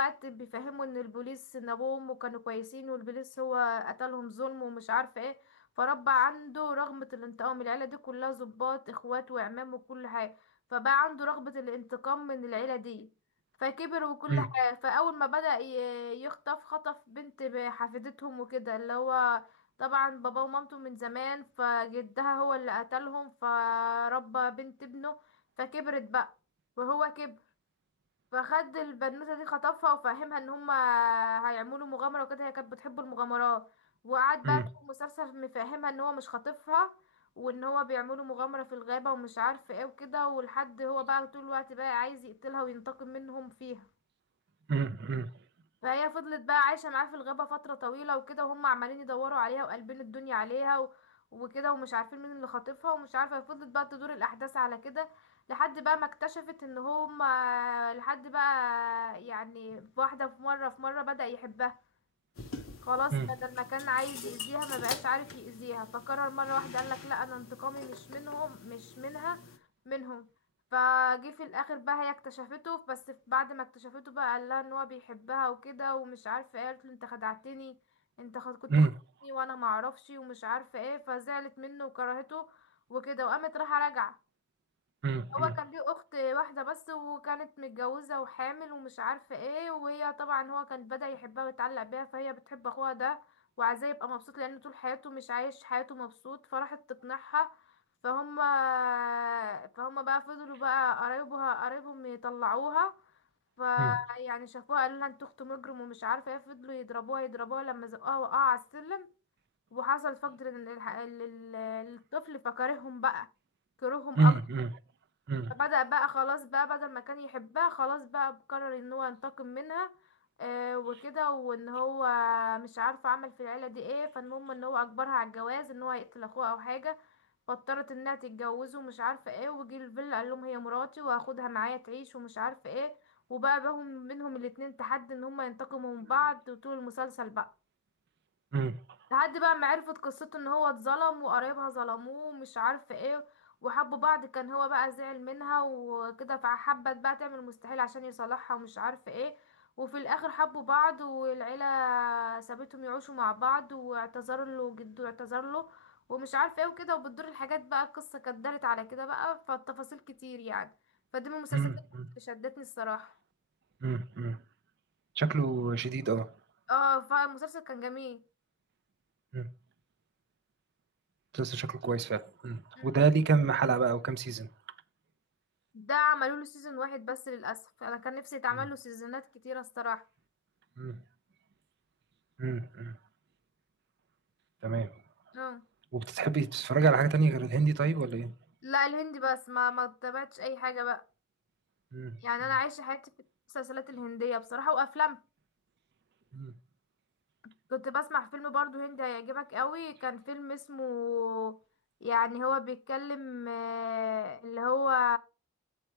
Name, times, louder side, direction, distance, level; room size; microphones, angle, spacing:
voice 1, 0.0-5.4 5.8-10.3 10.7-13.1 13.6-19.4 19.8-25.2 25.6-26.3 26.8-27.4 28.3-33.6 34.0-36.9 37.4-43.8 45.8-50.9 51.3-55.1 55.5-61.7 62.8-69.4 69.9-70.2 70.7-77.7 78.2-78.7 79.3-82.5 82.9-84.2 85.3-93.2 93.6-97.5 98.0-102.9 103.6-109.1 109.7-113.3 113.8-114.3 115.5-119.9 120.4-127.0 127.5-133.0 133.3-137.5 139.1-143.3 143.6-149.4 149.8-160.7 161.1-161.6 162.2-163.1 166.7-168.2 172.8-172.9 175.7-180.0 185.3-185.6 188.6-191.0 192.2-193.0 193.5-195.2 197.7-201.6 202.0-205.2, left 6 dB, 60° left, 0.5 m, -33 dB
voice 2, 44.7-45.3 63.1-63.3 78.7-79.0 85.0-85.5 103.8-103.9 114.2-114.7 115.3-115.5 138.5-138.8 161.5-162.1 163.8-164.4 165.2-166.3 169.3-169.5 171.3-174.5 180.8-181.0 182.4-182.9 184.6-184.9 185.9-188.3 191.9-192.2 196.3-196.5, right 4 dB, 55° right, 0.5 m, -28 dB
sound 1, 62.4-69.6, left 5 dB, 85° left, 1.0 m, -45 dB
8.0 x 4.4 x 4.6 m
head